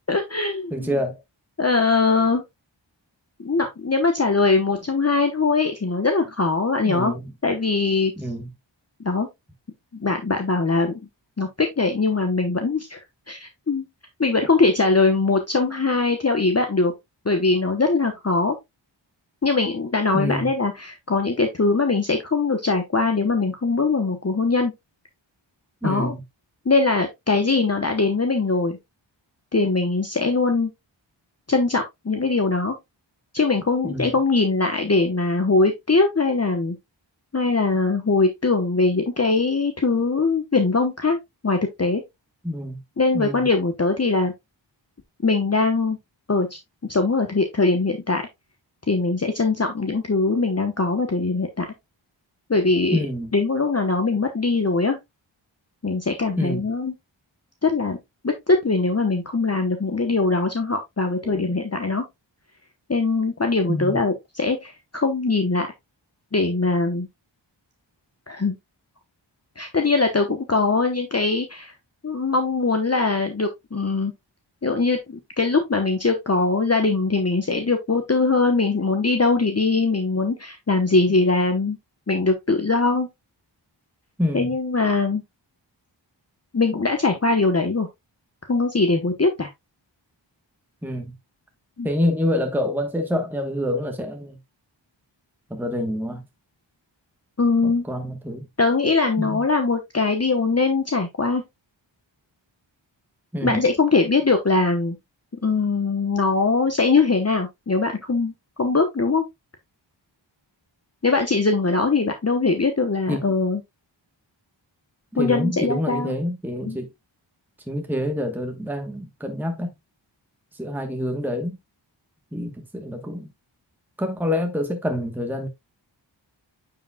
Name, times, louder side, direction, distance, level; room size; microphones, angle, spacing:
voice 1, 0.1-1.0 1.6-2.4 3.4-7.1 7.4-8.1 9.0-9.3 9.9-11.0 11.4-13.8 14.2-16.9 17.2-18.6 19.4-24.7 25.8-26.1 26.6-28.8 29.5-30.7 31.5-32.7 33.3-36.8 37.3-41.2 41.4-42.0 43.0-44.3 45.2-46.0 46.3-48.2 48.9-51.7 52.5-53.0 53.3-55.0 55.8-56.9 57.6-58.0 58.2-62.0 62.9-65.7 66.3-67.1 68.3-68.6 69.6-71.7 72.0-74.1 74.6-81.8 82.1-83.1 84.3-85.2 86.5-87.9 88.5-89.5 91.8-91.9 97.4-97.9 98.6-101.4 103.4-105.0 105.4-108.3 108.6-109.3 111.0-113.6 115.2-116.1 116.6-116.8, left 3 dB, 30° left, 1.0 m, -21 dB
voice 2, 0.7-1.2 6.8-7.3 8.2-8.5 20.1-20.5 25.8-26.2 33.8-34.1 42.4-42.8 43.1-43.5 52.9-53.3 56.4-56.7 61.2-61.4 63.7-64.0 84.2-84.5 90.8-91.1 91.8-94.4 95.5-96.2 97.6-98.5 99.2-99.4 103.3-103.6 113.1-113.2 115.1-116.9 117.7-119.7 120.5-121.6 122.3-123.3 124.0-125.5, left 1 dB, 5° right, 1.2 m, -27 dB
9.0 x 4.9 x 2.3 m
wide cardioid pair, 75°, 46 cm